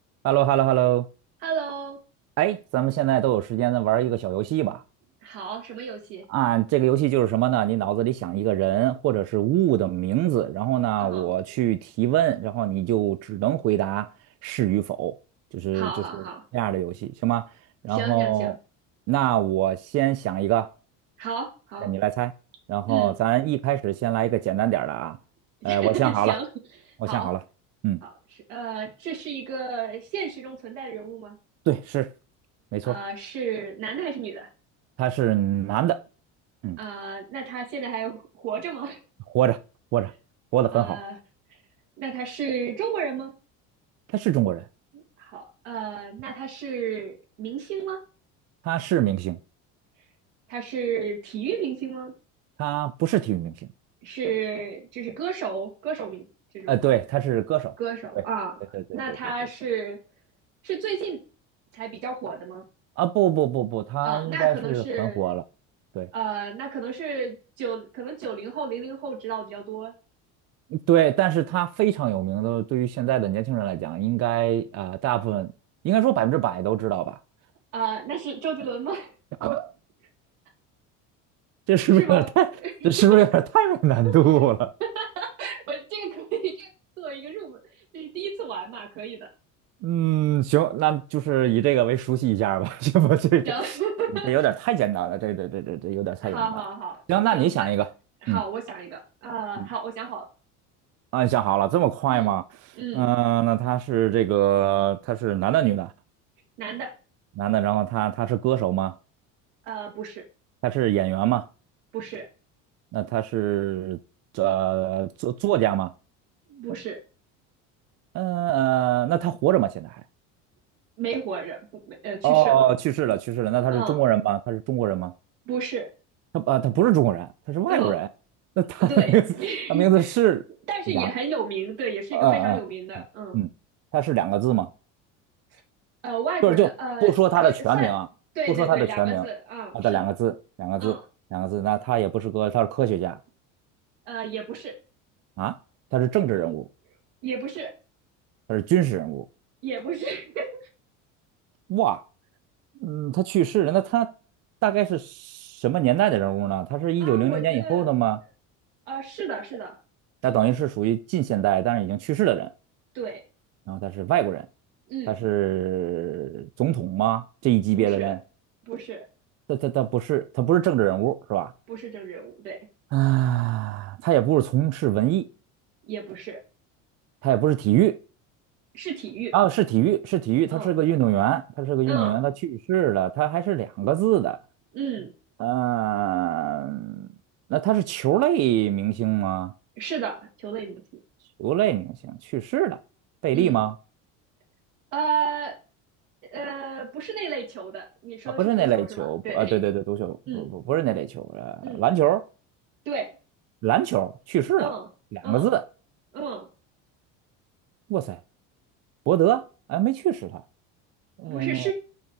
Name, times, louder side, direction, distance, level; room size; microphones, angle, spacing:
voice 1, 0.2-1.1 2.4-4.8 6.3-14.1 14.4-15.2 15.5-16.2 16.5-17.5 17.8-18.5 19.1-20.7 21.8-22.3 22.7-25.2 25.6-26.4 27.0-27.4 27.8-28.0 31.7-32.1 32.7-33.0 35.0-36.0 36.6-36.8 39.3-39.6 39.9-40.1 40.5-41.0 44.1-44.6 48.6-49.4 52.6-53.5 56.7-57.7 58.2-58.3 58.7-59.2 63.0-65.4 65.9-66.1 70.7-75.5 75.8-77.2 79.4-79.7 81.7-82.5 82.8-84.7 89.8-93.5 94.2-96.5 97.1-97.9 98.3-98.4 99.6-99.7 101.1-102.4 102.9-105.9 107.4-108.9 110.6-111.5 112.9-114.0 114.3-115.9 118.1-120.0 122.2-125.1 126.3-128.1 128.6-129.2 129.7-130.4 130.9-131.1 132.1-132.6 133.3-133.5 133.9-134.7 136.4-136.7 137.0-138.1 138.5-139.3 139.7-141.0 141.3-143.2 145.4-145.6 145.9-146.6 148.5-149.2 151.7-152.0 152.8-154.1 154.6-158.2 160.2-162.5 163.7-164.5 165.1-168.2 169.5-171.5 172.9-175.3 177.2-178.0 179.3-184.4 185.4-187.1 187.5-189.5 191.4-192.8 193.2-193.7 198.3-202.2 203.6-204.7 205.1-205.6 207.9-208.2 209.1-209.4 209.7-210.4 211.2-211.7, right 14 dB, 45° right, 0.4 m, -23 dB
voice 2, 1.4-2.0 5.2-6.2 11.0-11.3 15.7-16.4 17.9-18.5 21.2-21.9 22.8-23.1 25.6-26.5 26.8-27.3 28.0-28.1 28.5-31.4 32.8-34.5 36.8-39.0 40.7-41.2 42.0-43.3 44.9-48.0 50.5-52.1 54.0-56.2 56.5-56.9 57.8-58.5 58.9-60.0 60.6-61.2 61.7-62.6 64.0-65.3 66.1-69.9 77.7-79.1 81.9-82.3 82.6-82.7 84.0-84.4 84.9-86.7 87.0-89.3 93.4-94.5 96.2-97.0 97.3-97.7 98.2-100.3 102.1-102.3 102.8-103.1 106.6-106.9 109.7-110.2 111.9-112.3 116.5-117.0 121.0-122.6 123.1-123.2 123.7-124.0 125.5-125.9 127.7-128.0 128.8-130.1 130.7-133.4 135.5-135.6 136.0-137.9 138.3-140.0 140.8-141.0 144.1-144.7 147.2-147.7 149.6-150.7 157.0-157.9 158.9-159.8 162.9-163.2 164.9-165.1 167.7-168.1 168.7-169.0 171.7-172.6 175.9-176.4 178.7-179.3 180.5-180.7 181.8-182.2 184.7-185.1 189.8-190.8 193.3-193.6 194.9-195.6 196.3-199.6 200.3-200.5 201.6-201.8 202.9-203.1 204.6-204.8 205.2-205.5 206.1-206.5 211.3-211.7, right 7 dB, 85° right, 2.8 m, -32 dB
5.7 x 5.1 x 4.6 m
supercardioid pair, 105°, 36 cm